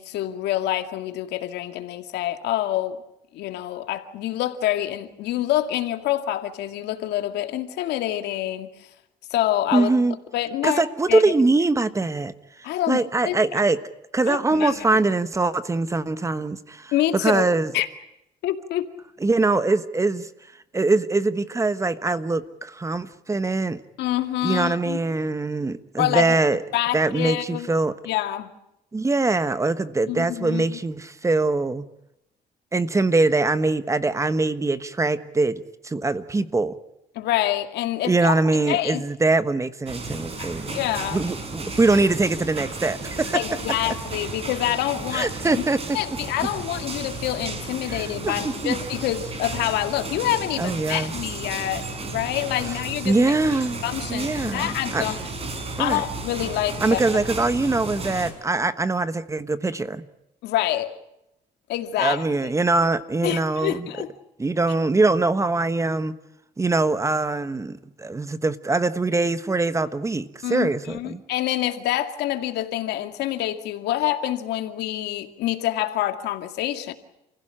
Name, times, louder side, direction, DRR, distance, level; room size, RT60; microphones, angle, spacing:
voice 1, 0.0-3.0 3.3-8.7 9.3-9.9 10.3-10.8 11.1-11.2 12.6-13.4 14.3-14.9 16.9-17.4 17.7-17.9 18.4-18.9 24.0-25.0 26.0-26.3 26.7-27.7 28.1-28.5 30.1-30.8 37.2-38.3 38.7-39.0 40.4-41.3 43.3-45.6 45.9-51.8 52.1-53.3 53.8-55.2 55.8-57.0 60.4-60.9 61.7-62.2 63.2-64.1 70.4-76.9, left 13 dB, 80° left, 8 dB, 2.2 m, -26 dB
voice 2, 9.7-10.2 10.6-12.3 12.6-13.8 14.1-17.7 19.2-20.3 20.7-23.8 24.4-26.6 26.9-27.9 28.9-31.9 32.7-36.7 38.0-40.8 41.1-43.4 45.1-46.0 47.8-48.7 50.6-51.1 52.7-52.8 53.0-53.8 54.1-55.1 55.8-56.0 56.8-60.1 62.0-63.9 64.4-66.2 66.6-71.2, right 3 dB, 15° right, 13 dB, 1.2 m, -23 dB
sound 1, 39.9-58.3, right 3 dB, 35° right, 5.4 m, -33 dB
29.0 x 16.0 x 8.8 m, 0.85 s
cardioid pair, 110°, 17 cm